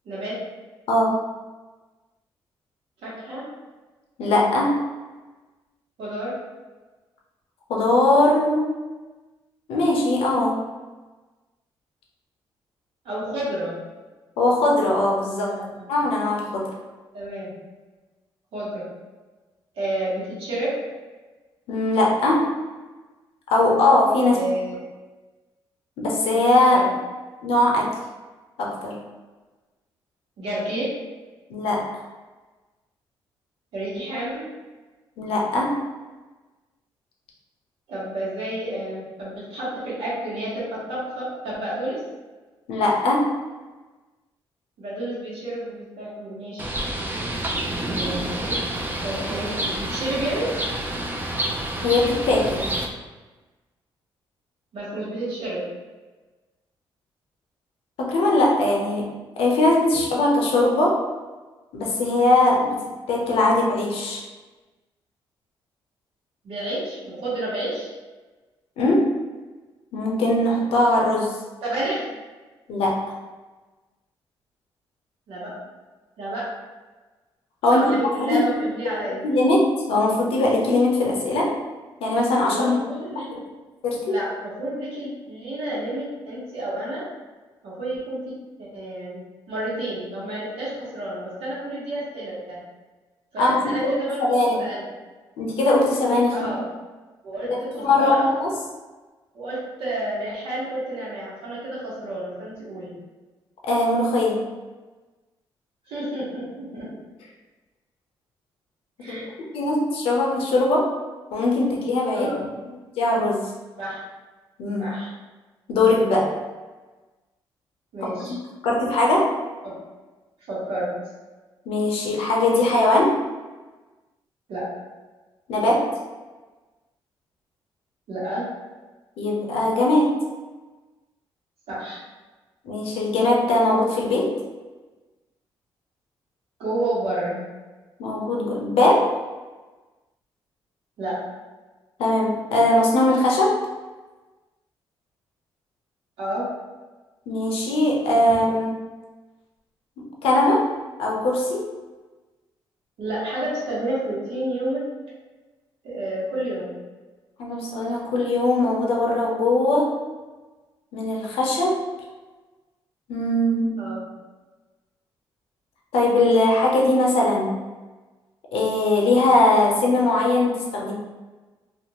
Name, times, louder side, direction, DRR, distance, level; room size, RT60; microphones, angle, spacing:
voice 1, 0.0-0.4 3.0-3.4 6.0-6.3 13.0-13.7 15.4-15.9 17.1-17.5 18.5-18.9 19.7-20.8 24.3-24.8 26.7-26.9 30.4-30.9 33.7-34.4 37.9-42.0 44.8-46.7 47.9-48.6 49.0-50.5 54.7-55.6 66.4-67.9 71.6-72.1 75.3-75.5 76.2-76.5 77.7-79.3 82.4-83.4 84.0-87.0 87.6-89.2 89.5-92.6 93.3-94.8 96.3-96.7 97.2-98.3 99.3-102.9 105.9-106.9 109.0-109.3 112.1-112.5 113.8-114.0 114.8-115.1 117.9-118.4 119.6-119.7 120.4-120.9 124.5-124.7 128.1-128.5 131.7-132.0 136.6-137.4 141.0-141.2 146.2-146.5 153.0-154.8 155.8-156.7 163.8-164.0, right 1 dB, 85° right, -7 dB, 1.2 m, -30 dB
voice 2, 4.2-4.7 7.7-8.7 9.7-10.6 14.4-15.6 15.9-16.7 21.7-22.5 23.5-24.4 26.0-26.9 27.4-27.9 28.6-29.0 31.5-31.9 35.2-35.8 42.7-43.3 51.8-52.6 58.0-59.1 59.4-61.0 61.7-62.8 63.1-64.2 68.8-69.1 69.9-71.3 72.7-73.0 77.6-77.9 78.2-78.5 79.2-81.5 82.0-82.8 83.8-84.0 93.4-94.6 95.4-96.5 97.5-98.5 103.6-104.4 109.1-109.2 109.5-110.9 111.3-112.3 113.0-113.5 114.6-114.9 115.7-116.3 118.6-119.3 121.7-123.2 125.5-125.9 129.2-130.1 132.6-134.3 138.0-139.1 142.0-143.6 147.3-148.7 150.0-150.7 151.0-151.6 157.4-159.9 160.9-161.8 163.1-163.7 165.9-167.5 168.5-170.9, left 2 dB, 85° left, -2 dB, 0.6 m, -20 dB
Bird, 46.6-52.9, right 1 dB, 20° right, 0.5 m, -28 dB
2.5 x 2.5 x 2.9 m, 1.2 s
cardioid pair, 70°, 9 cm